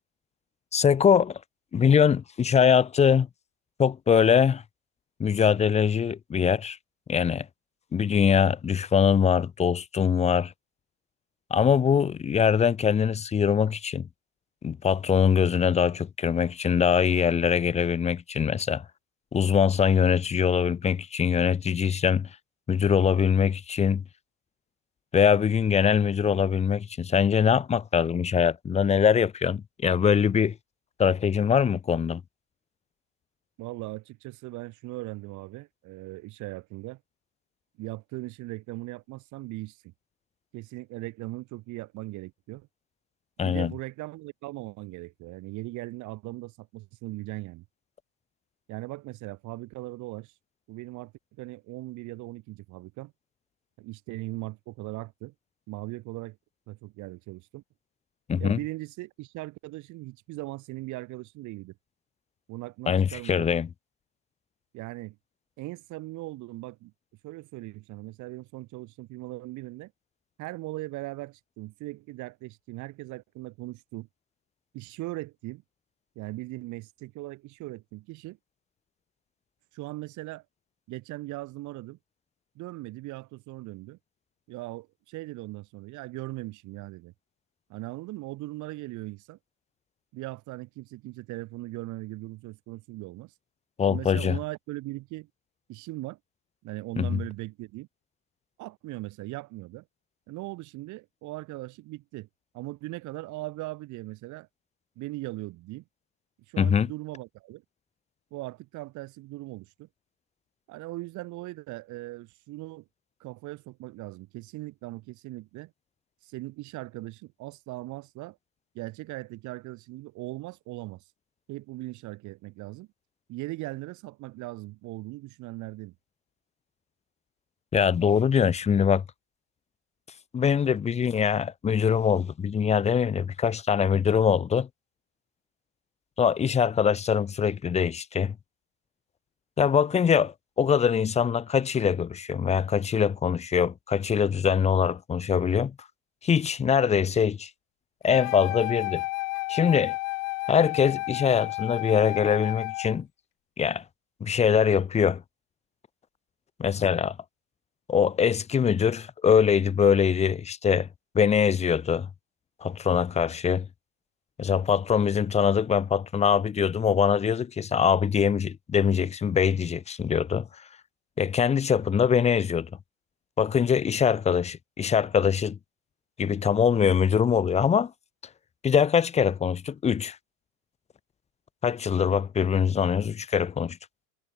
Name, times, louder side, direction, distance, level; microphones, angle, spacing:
voice 1, 0.7-1.4 1.7-3.3 3.8-4.6 5.2-6.8 7.1-7.5 7.9-10.5 11.5-14.1 14.6-18.8 19.3-22.3 22.7-24.0 25.1-30.6 31.0-32.2 43.4-43.7 58.3-58.6 62.9-63.7 93.8-94.4 97.0-97.2 106.6-106.9 127.7-129.0 130.3-134.7 136.2-138.3 139.6-145.9 146.2-147.5 148.0-149.0 149.5-150.0 150.5-153.1 153.6-153.8 154.2-155.2 156.6-157.2 157.9-160.9 161.1-162.1 162.6-163.7 164.4-170.5 171.2-172.7 173.4-175.6 176.2-177.9 178.6-180.2 181.6-183.8, left 7 dB, 15° left, 0.9 m, -23 dB
voice 2, 33.6-37.0 37.8-39.9 40.5-42.7 43.4-47.6 48.7-50.3 50.7-51.1 51.4-53.1 53.8-55.3 55.7-56.4 56.7-57.6 58.4-61.7 62.5-63.5 64.7-65.2 65.6-66.9 67.2-69.9 70.4-74.1 74.7-75.6 76.2-78.4 79.7-80.4 80.9-82.0 82.5-84.0 84.5-87.1 87.7-89.4 90.1-93.3 93.9-95.3 95.7-96.2 96.6-97.9 98.6-99.8 100.3-102.3 102.5-104.5 105.0-105.8 106.5-107.6 108.3-109.9 110.7-112.8 113.2-115.7 116.2-118.4 118.7-121.0 121.5-122.9 123.3-125.9, right 19 dB, 50° right, 4.5 m, -39 dB
Wind instrument woodwind instrument, 148.1-153.0, left 27 dB, 55° left, 1.6 m, -31 dB
supercardioid pair, 145°, 38 cm